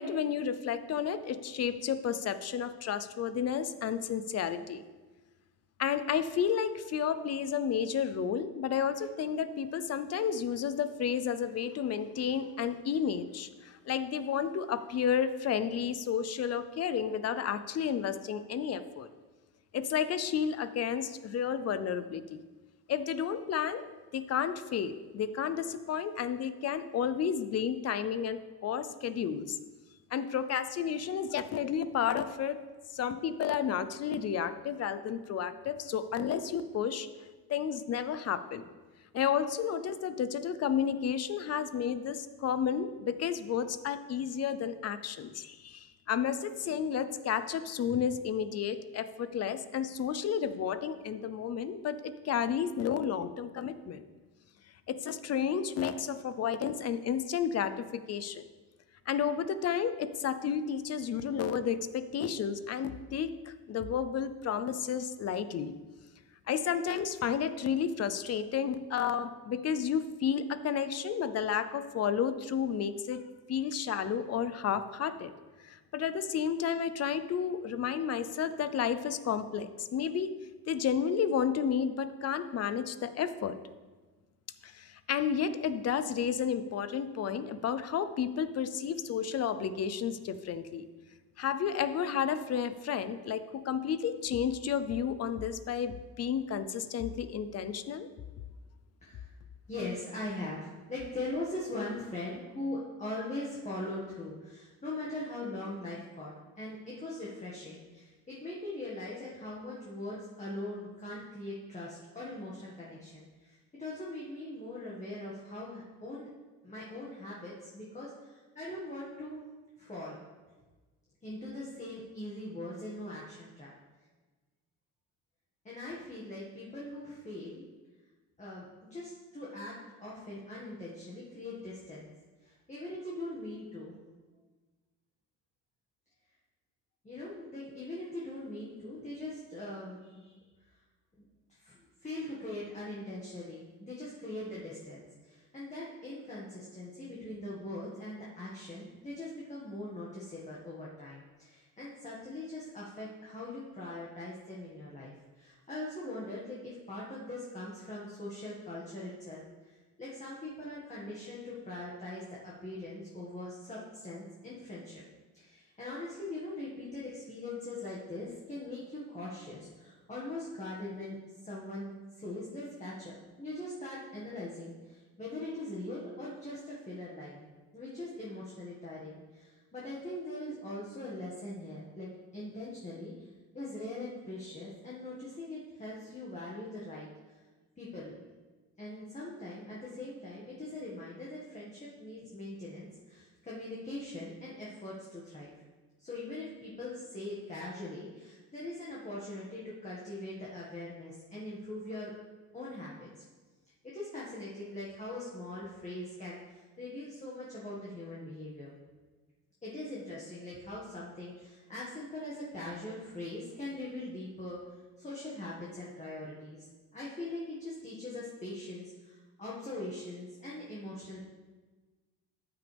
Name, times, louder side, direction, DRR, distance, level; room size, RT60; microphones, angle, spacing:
voice 1, 0.0-4.8 5.8-19.1 19.7-22.4 22.9-23.9 24.1-29.6 30.1-32.6 32.9-38.7 39.1-54.0 54.9-58.4 59.1-65.7 66.5-73.2 73.5-75.3 75.6-80.3 80.7-83.6 84.6-90.8 91.4-98.1, left 8 dB, 40° left, 12 dB, 0.6 m, -32 dB
voice 2, 99.0-99.3 99.7-116.3 116.6-119.4 119.8-120.2 121.2-123.7 125.6-127.6 128.4-132.1 132.4-134.0 137.0-140.4 141.2-165.0 165.3-171.2 171.4-171.9 172.1-187.4 187.8-188.2 188.8-195.5 196.0-202.1 202.5-203.2 203.8-208.8 209.6-214.6 215.0-221.2, left 2 dB, 20° left, -6 dB, 1.8 m, -41 dB
13.5 x 9.4 x 3.5 m, 1.3 s
cardioid pair, 145°, 39 cm